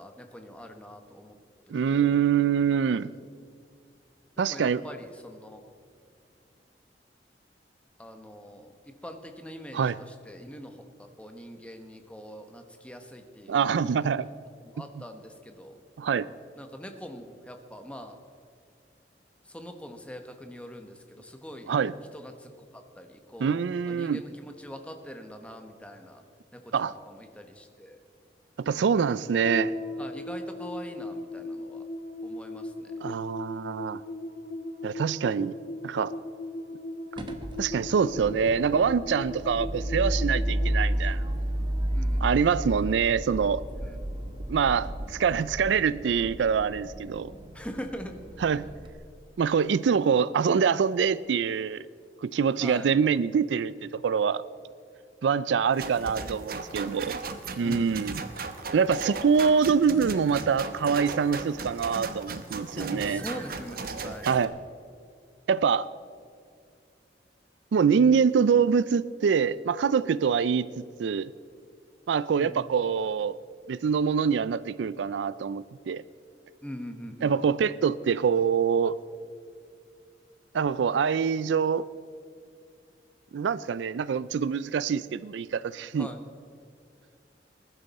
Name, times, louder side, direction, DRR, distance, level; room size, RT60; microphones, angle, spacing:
voice 1, 0.0-1.4 1.9-2.1 4.4-5.7 8.0-10.8 11.2-14.0 14.6-15.8 16.6-18.2 19.4-21.7 22.1-26.2 26.5-28.0 30.0-31.9 32.2-32.9 41.9-42.7 43.8-44.0 47.5-48.4 52.6-53.0 57.6-58.2 62.7-64.3 72.3-72.6 76.6-77.3 86.0-86.2, equal, 5° left, 5 dB, 1.0 m, -43 dB
voice 2, 1.7-3.1 4.4-4.8 9.7-10.0 13.5-14.3 16.0-16.3 21.7-21.9 23.4-24.2 26.7-26.9 28.6-29.7 33.0-34.0 34.8-35.6 35.8-36.1 37.6-41.2 42.2-43.6 44.5-47.3 48.4-48.7 49.4-51.8 52.2-54.4 55.2-57.2 57.6-58.2 58.7-63.2 64.3-64.5 65.5-65.9 67.7-71.3 72.1-73.4 73.7-76.0 77.2-78.9 80.5-81.8 83.3-86.1, right 6 dB, 85° right, 18 dB, 0.4 m, -25 dB
sound 1, 29.4-42.0, left 1 dB, 70° left, 1.3 m, -38 dB
sound 2, 37.2-48.9, equal, 25° right, 1.0 m, -32 dB
sound 3, 55.8-64.4, right 4 dB, 55° right, 0.9 m, -36 dB
20.0 x 11.5 x 4.2 m, 2.4 s
head